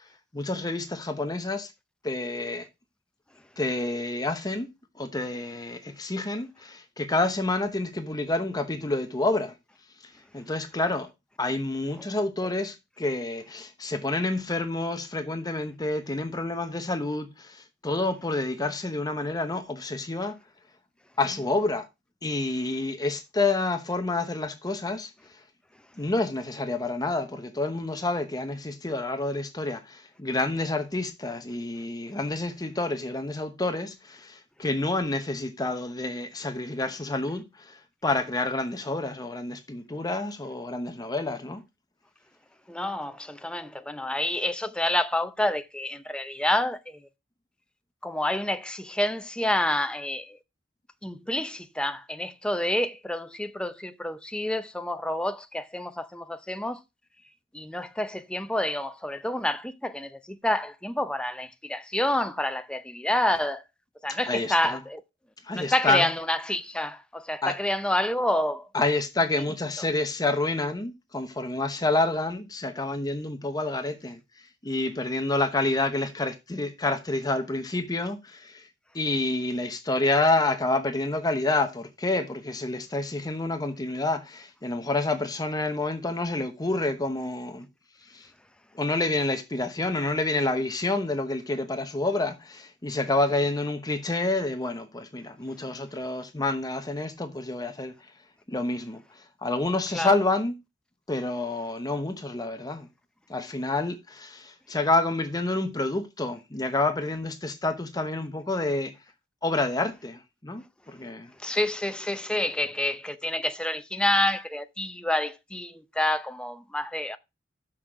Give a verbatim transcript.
Muchas revistas japonesas te, te hacen o te exigen que cada semana tienes que publicar un capítulo de tu obra. Entonces, claro, hay muchos autores que se ponen enfermos frecuentemente, tienen problemas de salud, todo por dedicarse de una manera no obsesiva a su obra. Y esta forma de hacer las cosas no es necesaria para nada, porque todo el mundo sabe que han existido a lo largo de la historia grandes artistas y grandes escritores y grandes autores que no han necesitado de sacrificar su salud para crear grandes obras o grandes pinturas o grandes novelas, ¿no? No, absolutamente. Bueno, ahí eso te da la pauta de que en realidad, eh, como hay una exigencia eh, implícita en esto de producir, producir, producir, somos robots que hacemos, hacemos, hacemos, y no está ese tiempo, de, digamos, sobre todo un artista que necesita el tiempo para la inspiración, para la creatividad. O sea, no es que Ahí está, está. no está, está creando una silla, o sea, está Ahí. creando algo... Ahí está, que muchas series se arruinan, conforme más se alargan, se acaban yendo un poco al garete y perdiendo la calidad que les caracterizaba al principio, y la historia acaba perdiendo calidad. ¿Por qué? Porque se le está exigiendo una continuidad y a lo mejor a esa persona en el momento no se le ocurre como... o no le viene la inspiración o no le viene la visión de lo que él quiere para su obra y se acaba cayendo en un cliché de, bueno, pues mira, muchos otros mangas hacen esto, pues yo voy a hacer lo mismo. Algunos se Claro. salvan, pero no muchos, la verdad. Al final se acaba convirtiendo en un producto y acaba perdiendo este estatus también un poco de obra de arte, ¿no? Porque Sí, sí, sí, sí, que, que, que tiene que ser original, creativa, distinta, como más de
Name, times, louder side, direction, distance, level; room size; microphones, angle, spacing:
voice 1, 0.3-1.7 2.0-2.7 3.6-4.7 5.0-9.5 10.3-11.1 11.4-20.4 21.2-21.9 22.2-25.1 26.0-41.6 64.3-64.8 65.4-66.1 67.4-67.5 68.7-74.2 74.6-78.7 78.9-87.7 88.1-88.3 88.7-97.9 98.5-100.6 101.1-102.9 103.3-108.9 109.4-111.3, left 2 dB, 20° left, 1.0 m, -28 dB
voice 2, 42.7-47.1 48.0-50.4 51.0-56.8 57.5-63.6 64.0-65.0 65.5-68.7 99.9-100.1 111.4-117.2, left 1 dB, 5° left, 0.6 m, -28 dB
6.4 x 5.8 x 6.2 m
head